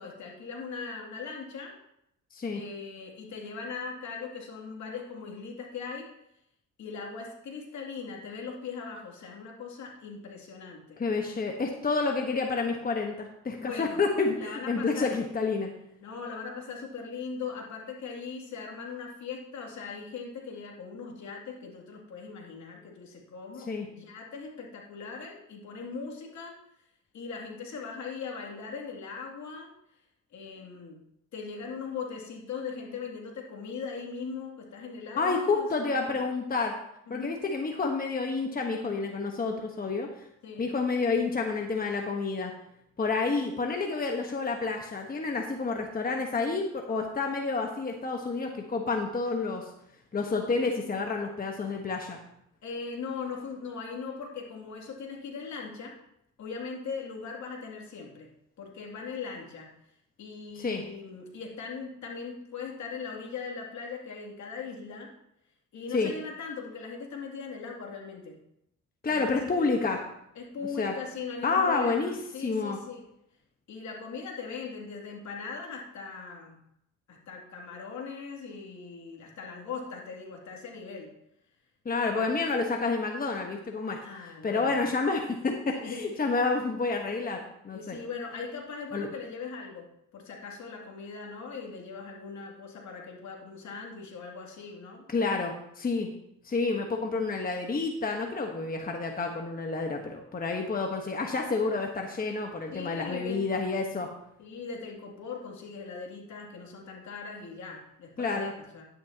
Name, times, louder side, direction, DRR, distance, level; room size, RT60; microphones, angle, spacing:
voice 1, 0.0-1.8 2.5-6.1 6.8-11.0 13.6-14.0 14.4-15.2 16.0-26.6 27.1-29.7 30.3-31.0 31.3-36.1 37.1-37.4 40.4-40.7 52.6-56.0 56.4-58.3 58.6-59.7 60.2-65.1 65.7-68.4 69.1-69.7 70.3-73.0 73.7-76.6 77.1-81.1 82.0-82.5 84.0-84.8 85.8-86.1 87.7-95.1 102.7-103.5 104.4-108.8, left 5 dB, 65° left, 0 dB, 2.7 m, -40 dB
voice 2, 2.3-2.6 11.0-15.7 23.7-23.9 35.2-36.8 37.1-40.1 40.6-42.5 43.0-49.7 50.1-52.2 60.6-60.9 65.9-66.1 69.0-70.0 70.8-70.9 71.4-72.1 72.4-72.8 81.8-84.0 84.4-88.0 88.9-89.1 95.1-96.1 96.4-104.1 108.2-108.5, left 4 dB, 30° left, 2 dB, 1.2 m, -29 dB
11.0 x 9.8 x 2.9 m, 0.78 s
cardioid pair, 90°, 30 cm